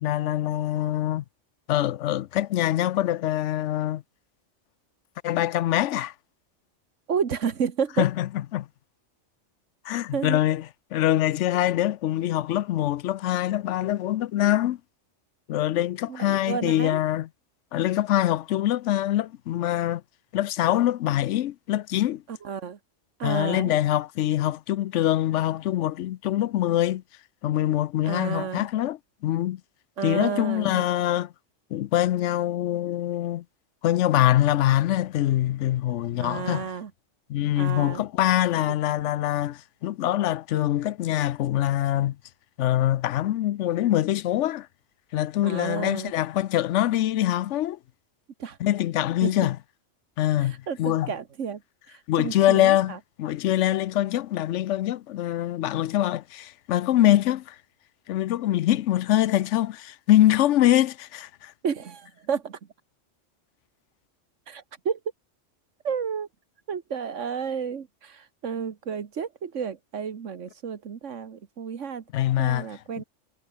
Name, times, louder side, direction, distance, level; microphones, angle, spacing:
voice 1, 0.0-1.2 1.7-4.0 5.2-6.1 8.0-8.3 8.5-8.7 9.8-10.6 10.9-14.8 15.5-17.3 17.7-20.0 20.3-22.2 23.2-27.0 27.4-29.6 30.0-31.3 31.7-33.4 33.8-36.7 37.3-42.2 42.6-44.7 45.1-47.8 48.6-49.6 50.2-51.1 52.1-57.6 58.1-61.5 72.1-72.7 73.0-73.1, left 13 dB, 75° left, 0.9 m, -24 dB
voice 2, 7.1-8.1 10.1-10.4 16.1-17.0 22.3-22.8 23.2-23.7 28.0-28.7 30.0-30.8 36.2-36.9 37.6-38.0 38.7-38.8 45.4-46.1 48.4-48.6 49.2-49.3 50.4-51.6 51.9-53.0 61.6-62.6 64.5-65.0 65.8-66.3 66.7-72.0 72.4-73.0, right 7 dB, 75° right, 1.7 m, -31 dB
omnidirectional pair, 1.3 m